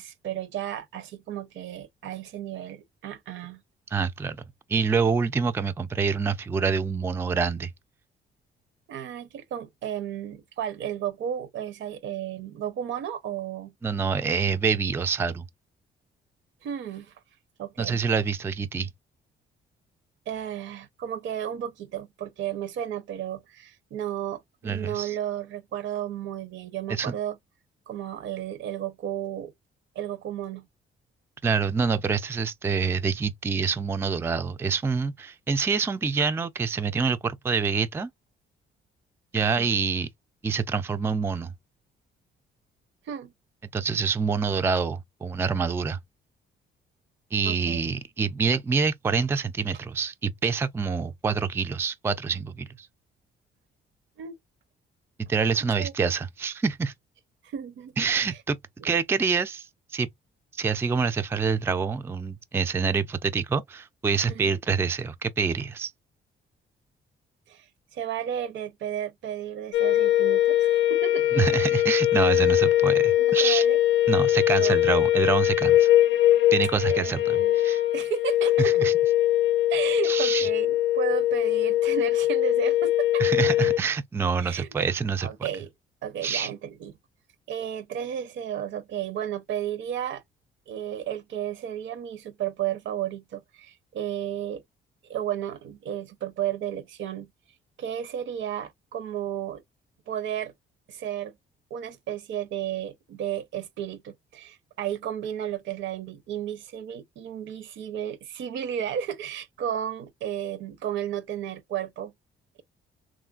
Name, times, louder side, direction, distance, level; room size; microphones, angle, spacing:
voice 1, 0.0-3.6 8.9-13.7 16.6-17.1 17.6-18.0 20.3-27.4 27.9-29.5 30.0-30.7 39.6-39.8 43.0-43.3 47.4-47.8 54.2-54.4 55.8-55.9 57.4-57.9 58.2-58.4 64.3-64.6 67.5-71.3 73.2-73.8 74.5-74.8 76.8-77.6 77.9-78.9 79.7-83.2 84.4-84.7 85.2-85.7 86.0-86.9 87.5-90.2 90.7-94.6 95.0-97.3 97.8-99.6 100.1-100.5 100.9-101.4 101.7-112.1, right 10 dB, 75° right, 0.6 m, -33 dB
voice 2, 3.9-7.7 13.8-15.5 17.8-18.9 24.6-25.1 26.9-27.1 31.4-38.1 39.3-40.1 40.4-41.5 43.7-46.0 47.3-52.9 55.3-56.9 58.0-58.6 58.8-59.7 59.9-60.1 60.6-65.9 71.4-73.7 74.1-75.9 76.5-77.8 78.6-78.9 80.0-80.5 83.2-85.3 86.2-86.5, right 5 dB, 10° right, 0.3 m, -26 dB
sound 1, 69.7-83.8, left 13 dB, 70° left, 0.5 m, -22 dB
3.1 x 2.4 x 2.3 m
cardioid pair, 90°, 20 cm